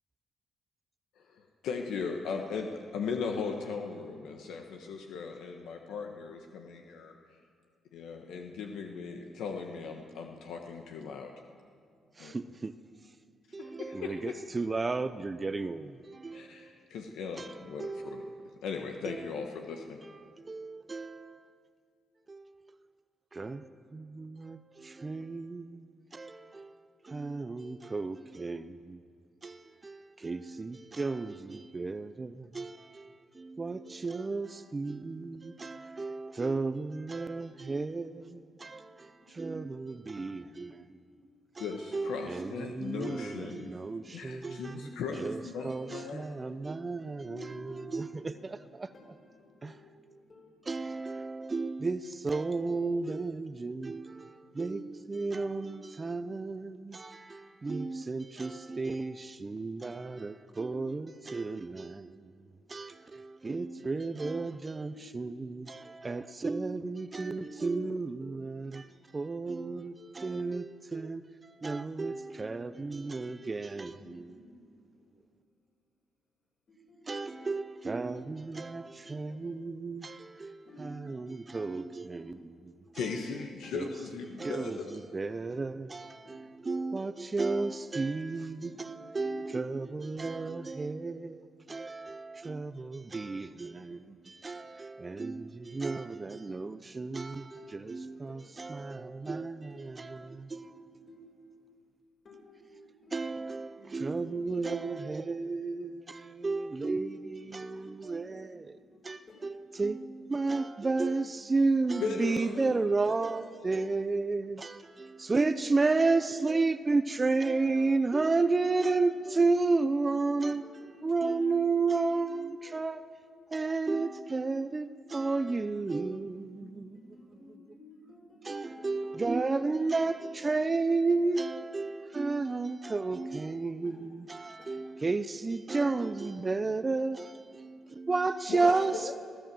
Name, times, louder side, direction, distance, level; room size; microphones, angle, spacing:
voice 1, 1.6-7.1 7.9-11.3 14.0-14.1 16.3-18.2 18.6-20.0 41.6-43.7 44.1-46.4 82.9-85.0 112.0-112.7 113.3-113.4 138.5-139.1, left 5 dB, 85° left, 1.4 m, -38 dB
voice 2, 13.5-16.7 17.4-18.6 19.1-19.3 19.8-19.9 20.4-21.4 22.3-22.6 23.4-23.6 23.9-29.0 29.4-40.9 41.6-41.7 41.9-44.9 45.2-48.9 49.6-49.7 50.7-62.3 62.7-68.9 69.1-74.2 77.1-82.2 82.9-83.1 83.7-83.9 84.4-100.6 103.1-108.7 109.0-120.6 121.0-123.1 123.5-127.0 128.5-139.2, right 3 dB, 25° right, 0.6 m, -33 dB
voice 3, 38.6-41.5 47.0-48.6 48.9-51.1 52.1-52.8 61.9-62.2 63.7-64.3 64.8-65.4 67.5-68.9 74.0-75.2 76.7-77.6 78.1-80.1 80.6-81.4 81.8-82.4 83.6-83.8 84.4-84.5 85.1-85.2 85.5-86.8 88.6-90.4 93.8-94.1 94.4-94.5 97.6-101.7 102.2-105.3 108.2-108.3 108.5-109.6 111.2-111.3 115.6-115.9 116.7-116.9 118.4-118.7 119.5-119.7 120.2-121.1 126.2-130.6 130.9-131.0 131.2-131.3 133.8-134.1 134.6-134.9 135.7-135.9 136.4-137.7, left 1 dB, 45° left, 7.1 m, -56 dB
23.0 x 15.0 x 7.7 m
cardioid pair, 100°, 0 cm